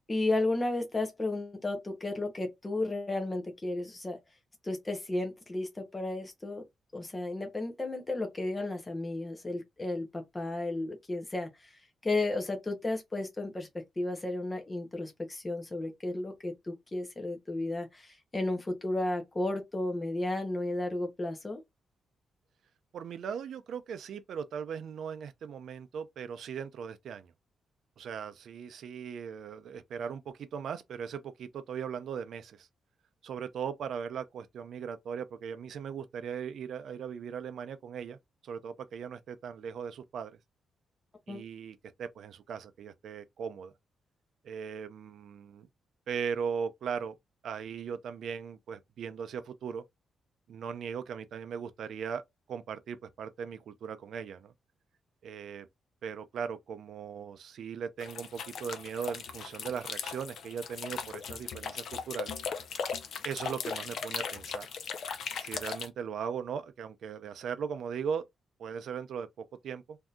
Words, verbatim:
¿Y alguna vez te has preguntado tú qué es lo que tú realmente quieres? O sea, ¿tú te sientes lista para esto? O sea, independientemente de lo que digan las amigas, el el papá, el quien sea, que, o sea, ¿tú te has puesto en perspectiva hacer una introspección sobre qué es lo que tú quieres ser de tu vida en un futuro a corto, mediano y largo plazo? Por mi lado, yo creo que sí, pero tal vez no en este momento, pero sí dentro de este año. O sea, sí, sí, eh, esperar un poquito más, pero ese poquito estoy hablando de meses. Sobre todo para ver la cuestión migratoria, porque a mí sí me gustaría ir a, a ir a vivir a Alemania con ella, sobre todo para que ella no esté tan lejos de sus padres Ujú. y que esté pues en su casa, que ella esté cómoda. Em, pero claro, ahí yo también pues viendo hacia futuro, no niego que a mí también me gustaría compartir pues parte de mi cultura con ella, ¿no? Eh, pero claro, como sí le tengo un poquito de miedo en función de las reacciones que ella ha tenido por estas diferencias culturales, eso es lo que más me pone a pensar, si realmente lo hago o no, que aunque de hacerlo, como digo, puede ser dentro de poco tiempo,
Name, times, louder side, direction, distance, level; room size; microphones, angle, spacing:
voice 1, 0.1-4.2 4.6-6.6 6.9-11.5 12.0-13.7 14.0-21.6 41.3-41.4, left 2 dB, 15° left, 0.7 m, -33 dB
voice 2, 22.9-27.3 28.0-32.7 33.2-38.2 38.4-40.3 41.3-43.7 44.4-45.7 46.1-47.2 47.4-49.8 50.5-52.2 52.5-54.5 55.2-55.7 56.0-62.4 63.2-64.7 65.3-68.3 68.6-70.0, right 7 dB, 60° right, 0.4 m, -38 dB
sound 1, 58.0-65.9, left 6 dB, 60° left, 0.5 m, -38 dB
3.5 x 2.7 x 2.3 m
wide cardioid pair, 175°, 0 cm